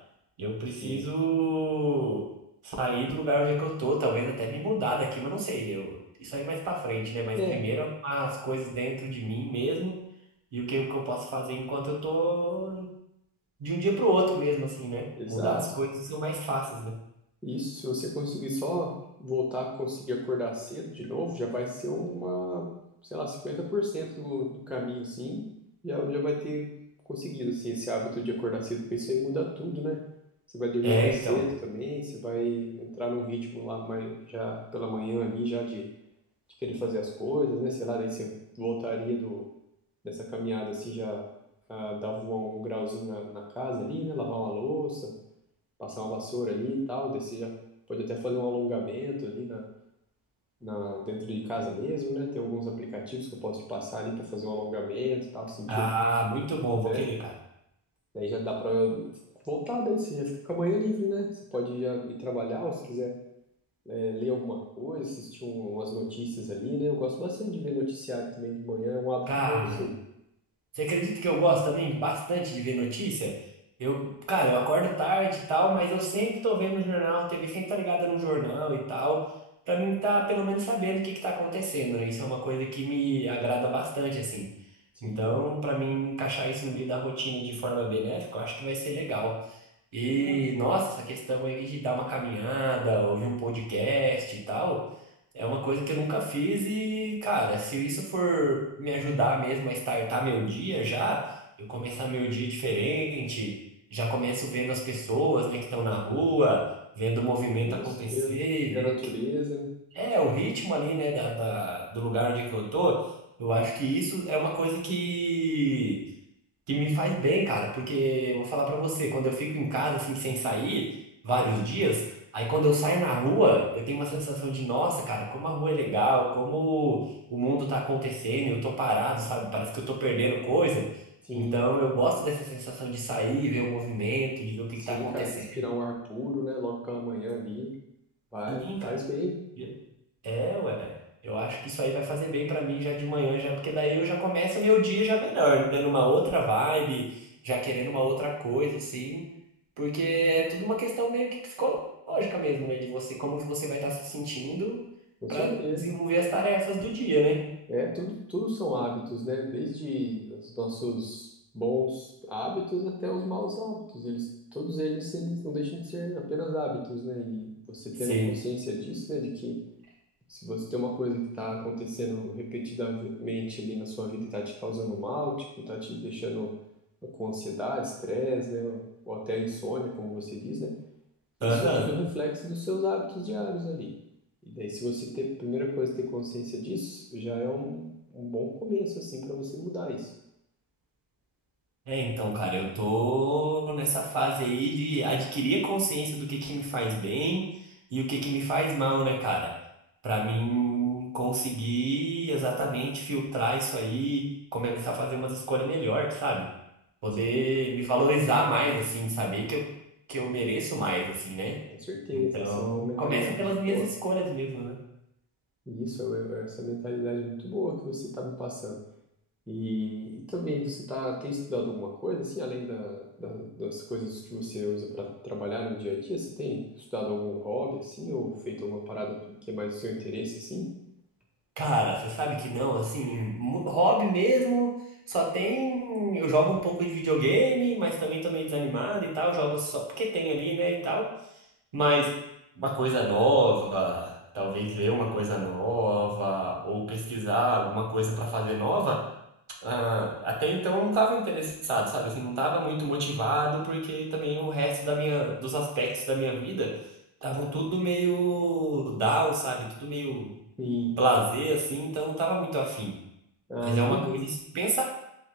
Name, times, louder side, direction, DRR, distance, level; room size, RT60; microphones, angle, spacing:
voice 1, 0.4-2.3 2.6-10.0 10.5-12.9 13.6-17.0 30.8-31.4 55.7-57.3 69.3-69.8 70.8-73.4 73.8-79.3 79.7-84.5 85.0-89.4 89.9-94.9 95.3-103.5 103.9-109.0 110.0-113.1 113.4-116.0 116.7-120.9 121.2-122.0 122.3-130.9 131.3-135.6 138.5-138.9 139.6-139.7 140.2-149.3 149.8-151.8 152.1-154.8 155.3-157.5 168.1-168.4 181.4-181.9 191.9-197.5 197.9-199.5 200.0-206.5 207.0-209.7 210.1-211.6 212.1-214.8 231.6-234.8 235.1-241.1 241.7-242.2 242.6-249.0 249.6-256.8 257.2-260.3 261.0-262.9 263.6-264.8, right 1 dB, 80° right, 0 dB, 0.8 m, -28 dB
voice 2, 7.3-7.6 15.2-15.7 17.4-22.7 23.1-25.4 25.8-26.7 27.1-30.0 30.5-35.9 36.6-38.3 38.6-39.5 40.0-41.3 41.7-45.1 45.8-47.5 47.9-49.6 50.6-55.9 56.8-57.0 58.1-59.1 59.4-63.2 63.9-69.9 85.0-85.4 90.1-90.4 107.4-108.3 108.7-109.7 131.3-131.6 134.7-137.7 138.3-139.4 155.2-155.9 157.7-161.3 161.5-169.6 170.3-176.5 177.2-180.7 181.4-183.9 184.4-190.1 207.2-207.5 211.9-213.9 215.7-218.8 219.5-226.6 226.9-229.2 229.5-230.7 260.6-261.0 263.5-264.2, left 1 dB, 5° right, -3 dB, 0.5 m, -32 dB
3.4 x 2.3 x 2.9 m, 0.80 s
wide cardioid pair, 150°, 48 cm